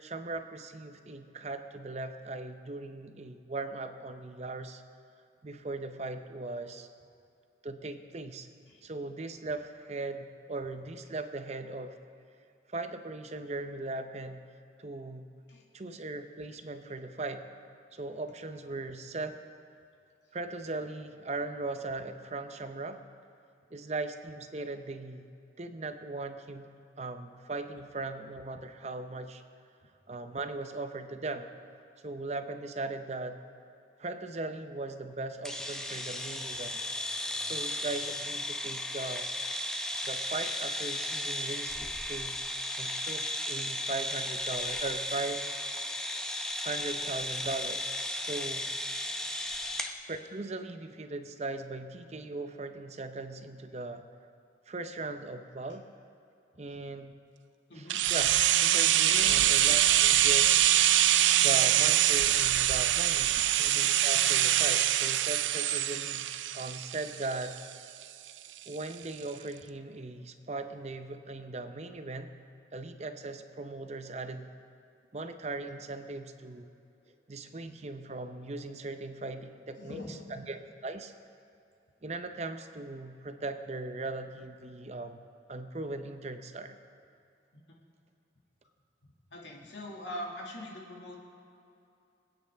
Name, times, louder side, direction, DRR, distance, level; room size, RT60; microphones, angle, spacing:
voice 1, 0.0-4.8 5.4-6.9 7.6-8.5 8.8-12.0 12.7-14.5 14.8-15.3 15.7-17.5 17.9-19.4 20.3-23.0 23.7-25.3 25.6-26.7 27.0-29.4 30.1-31.5 32.0-33.4 34.0-36.8 37.4-39.3 40.0-42.4 42.8-45.5 46.6-47.9 48.2-48.7 50.1-54.1 54.7-55.8 56.6-57.1 57.7-58.3 58.6-60.5 61.4-66.3 66.5-67.5 68.7-72.3 72.7-74.5 75.1-76.7 77.3-80.0 80.3-81.1 82.0-85.2 85.5-86.8, right 2 dB, 35° right, 8 dB, 0.6 m, -39 dB
sound 1, 35.4-49.9, left 1 dB, 5° left, 0.6 m, -35 dB
sound 2, 57.9-67.7 68.0-68.1, right 12 dB, 85° right, 0.4 m, -24 dB
voice 2, 59.0-59.4 59.9-60.0 63.3-63.6 77.0-77.1 79.8-80.2 89.3-91.2, left 1 dB, 80° left, -2 dB, 2.0 m, -42 dB
25.5 x 9.0 x 3.4 m, 2.6 s
head